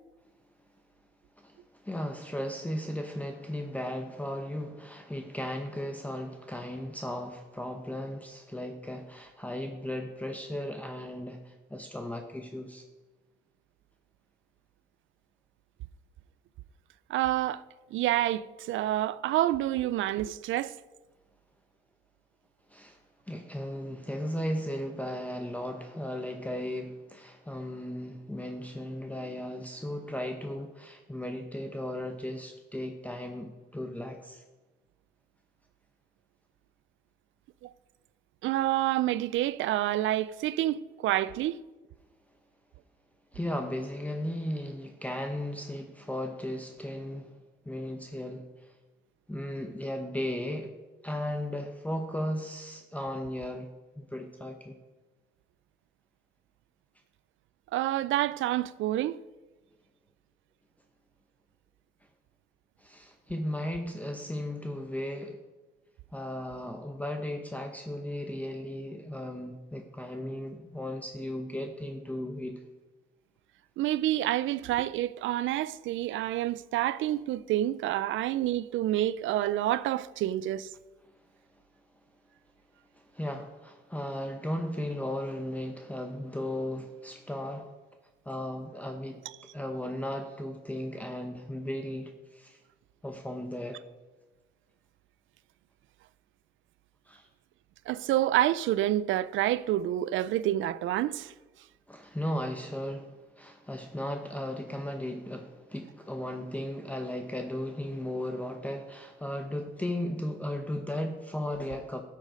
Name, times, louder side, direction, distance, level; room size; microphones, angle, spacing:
voice 1, 1.4-12.9 22.7-23.0 23.3-34.4 43.3-47.3 47.6-48.7 49.3-50.7 51.0-54.8 62.8-65.4 66.1-72.6 83.0-87.7 88.3-89.2 89.5-92.6 93.0-93.8 97.1-97.3 101.9-112.0, left 1 dB, 5° left, 0.8 m, -36 dB
voice 2, 17.1-17.6 17.9-20.7 37.6-37.7 38.4-41.6 57.7-59.2 73.8-80.7 97.9-101.3, right 14 dB, 75° right, 0.4 m, -28 dB
11.5 x 6.4 x 5.1 m
cardioid pair, 90°, 20 cm